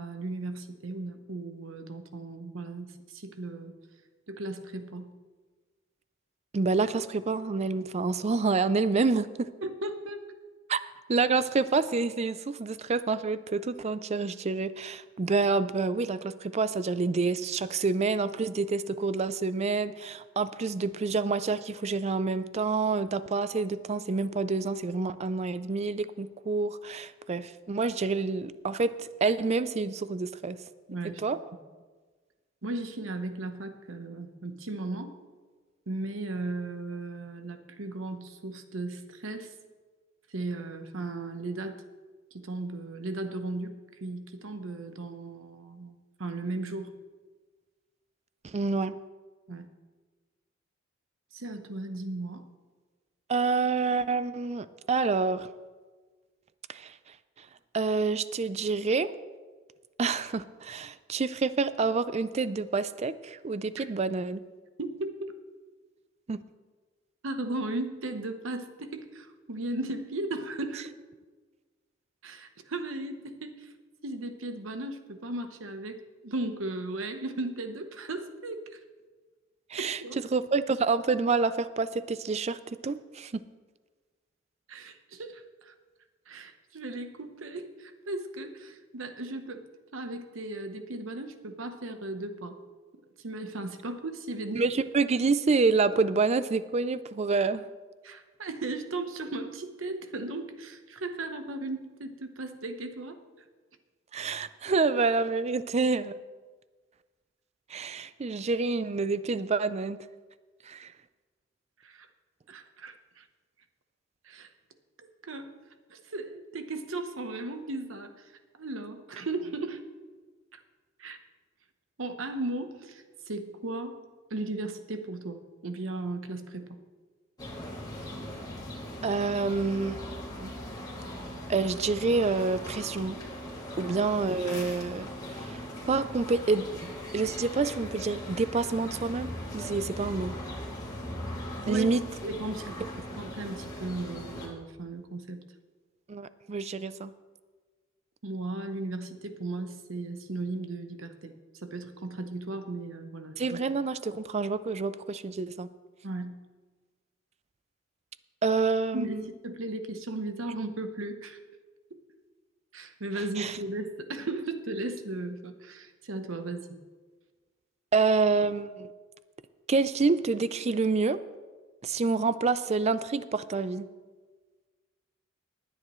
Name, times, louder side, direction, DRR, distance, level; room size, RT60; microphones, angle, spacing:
voice 1, 0.0-3.7 4.3-5.1 9.6-10.3 30.9-31.2 32.6-35.2 35.9-39.5 40.3-41.8 42.3-46.9 49.5-49.7 51.3-52.4 63.8-63.9 64.8-65.4 67.2-70.9 72.2-73.7 74.0-78.8 79.8-80.2 84.7-85.7 86.3-92.6 93.2-94.7 98.0-103.2 111.8-112.1 112.5-113.2 114.2-114.5 115.0-115.5 115.9-118.1 118.5-119.8 120.5-120.6 121.0-121.2 122.0-124.0 124.3-126.8 133.8-134.0 141.6-141.9 142.2-142.7 143.1-145.4 148.2-151.3 151.6-153.6 156.0-156.4 158.9-161.4 162.7-166.7, right 2 dB, 85° right, 8 dB, 1.0 m, -36 dB
voice 2, 6.5-9.5 10.7-10.8 11.1-30.6 31.2-31.4 48.4-49.0 53.3-55.5 56.7-56.9 57.7-59.1 60.0-64.4 66.3-66.4 79.7-83.4 94.6-97.7 104.1-106.1 107.7-110.0 110.7-110.9 129.0-130.5 131.5-133.2 133.8-135.6 135.9-140.4 141.7-142.0 146.1-147.1 153.4-155.7 158.4-159.2 163.4-163.6 167.9-168.9 169.7-171.2 171.8-173.9, right 4 dB, 35° right, 14 dB, 0.4 m, -28 dB
sound 1, 127.4-144.5, equal, 20° left, 2.3 m, -39 dB
19.0 x 9.8 x 3.1 m, 1.4 s
head